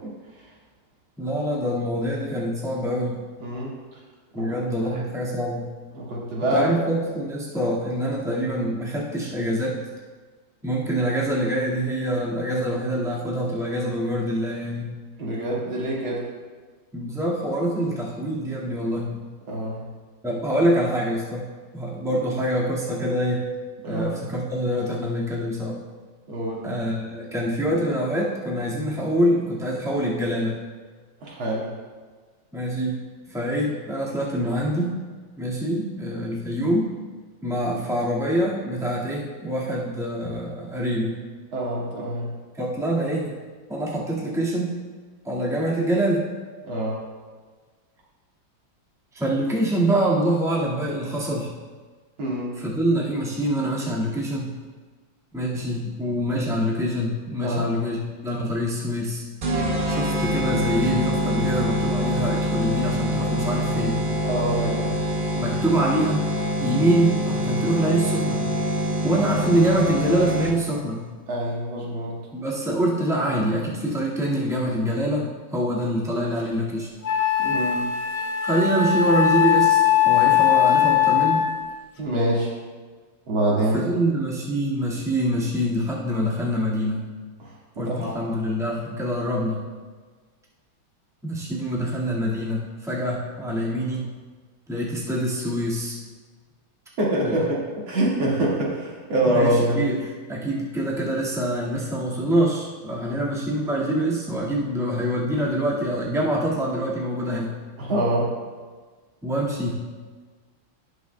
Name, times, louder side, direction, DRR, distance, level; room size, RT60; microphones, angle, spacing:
voice 1, 1.2-3.2 4.3-5.7 6.4-9.8 10.6-14.9 16.9-19.2 20.2-23.5 23.8-25.8 26.6-30.6 32.5-32.9 33.3-34.9 35.4-36.9 37.4-41.2 42.6-43.4 43.7-44.7 45.2-46.2 49.1-51.5 52.6-54.5 55.3-59.2 59.9-64.0 65.3-66.3 66.6-68.5 69.0-71.1 72.3-76.9 78.4-81.5 83.7-87.0 87.8-89.6 91.2-94.1 94.7-96.0 97.2-97.5 99.2-107.5 109.2-109.8, right 1 dB, ahead, -6 dB, 1.5 m, -25 dB
voice 2, 3.4-4.0 4.4-4.6 4.9-5.1 6.0-6.7 15.2-16.2 19.5-19.8 23.8-24.1 26.3-26.6 31.2-31.7 41.5-42.3 46.6-47.0 52.2-52.6 57.4-57.7 64.2-64.9 71.3-72.1 77.4-77.9 82.0-82.5 83.3-83.9 87.4-87.5 87.8-88.2 97.0-99.9 107.8-108.3, right 1 dB, 85° right, -6 dB, 2.8 m, -25 dB
sound 1, 59.4-70.8, equal, 45° right, 0.7 m, -25 dB
Wind instrument woodwind instrument, 76.4-76.5 77.0-81.7, left 10 dB, 40° left, 1.2 m, -20 dB
18.0 x 6.3 x 2.2 m, 1.5 s
omnidirectional pair, 2.2 m